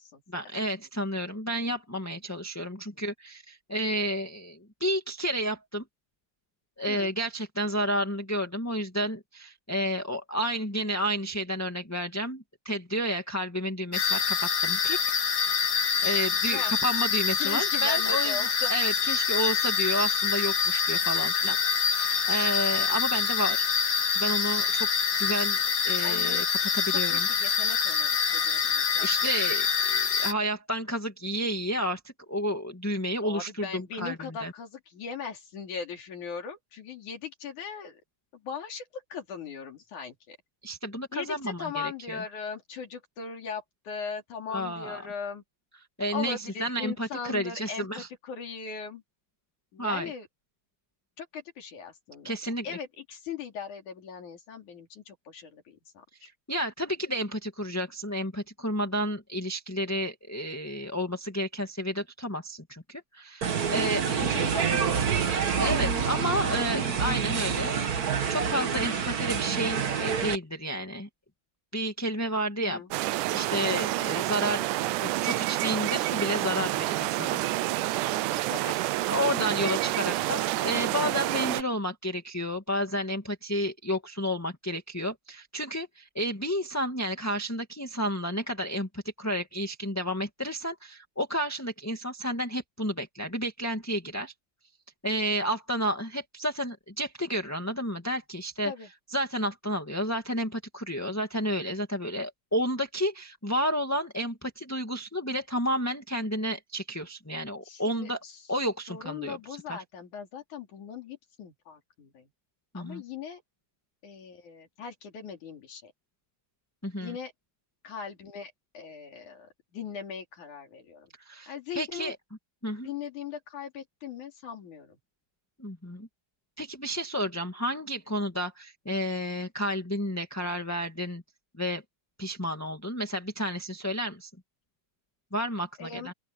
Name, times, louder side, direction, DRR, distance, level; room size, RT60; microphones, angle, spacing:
voice 1, 0.3-5.8 6.8-15.0 15.3-18.3 18.7-23.6 24.1-24.9 25.2-25.6 25.8-26.4 26.7-27.3 29.0-32.0 32.3-34.5 40.6-42.2 44.5-45.0 46.0-48.1 49.8-50.1 52.2-52.6 56.2-64.0 65.6-67.8 68.3-71.1 71.7-74.7 75.0-77.4 79.1-94.3 95.0-98.7 99.1-108.2 108.5-109.4 109.7-109.8 112.7-113.0 116.8-117.2 121.2-122.1 122.6-122.9 125.6-126.1 126.6-131.2 131.6-131.8 132.2-134.3 135.3-136.1, equal, 5° left, 1.5 m, -31 dB
sound 1, 13.9-30.3, left 7 dB, 80° left, 4.7 m, -26 dB
voice 2, 17.4-18.7 26.0-26.4 26.9-29.1 33.2-38.0 38.3-40.4 41.1-45.4 46.1-49.0 49.7-50.3 51.2-52.3 52.6-56.3 63.8-65.3 72.6-72.9 78.5-78.8 98.7-98.9 107.7-108.4 108.9-112.3 112.7-113.4 114.0-115.9 117.0-117.3 117.8-121.1 121.5-122.1 122.8-125.0 135.8-136.1, left 6 dB, 65° left, 4.5 m, -39 dB
sound 2, 63.4-70.4, right 6 dB, 55° right, 1.0 m, -27 dB
sound 3, 72.9-81.6, right 16 dB, 75° right, 2.1 m, -28 dB
open air
omnidirectional pair, 3.7 m